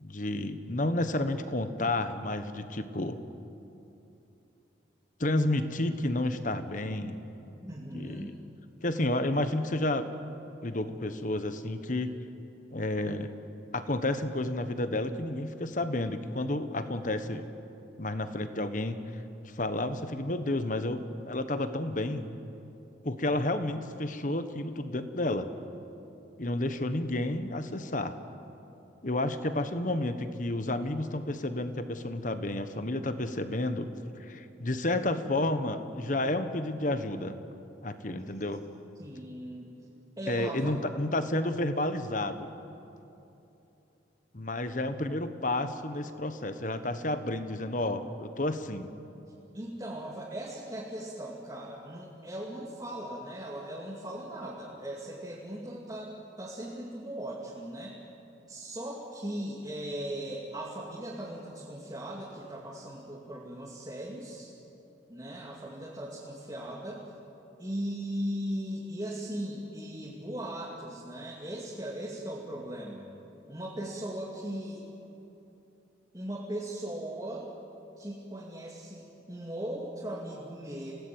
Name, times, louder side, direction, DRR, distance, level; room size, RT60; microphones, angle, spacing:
voice 1, 0.0-3.2 5.2-7.2 7.9-8.3 8.8-10.1 10.6-12.1 12.7-13.3 13.7-17.5 18.0-19.0 19.6-22.3 23.0-25.5 26.4-28.2 29.0-33.9 34.2-37.4 37.8-38.6 40.3-42.5 44.3-48.9, left 1 dB, 45° left, 10 dB, 1.3 m, -31 dB
voice 2, 7.6-8.3 39.0-39.7 40.2-40.8 49.5-57.9 58.5-64.5 65.1-67.0 67.6-73.1 73.5-74.8 76.1-77.5 78.0-80.9, right 1 dB, 20° right, -4 dB, 2.5 m, -38 dB
28.5 x 18.5 x 8.8 m, 2.9 s
head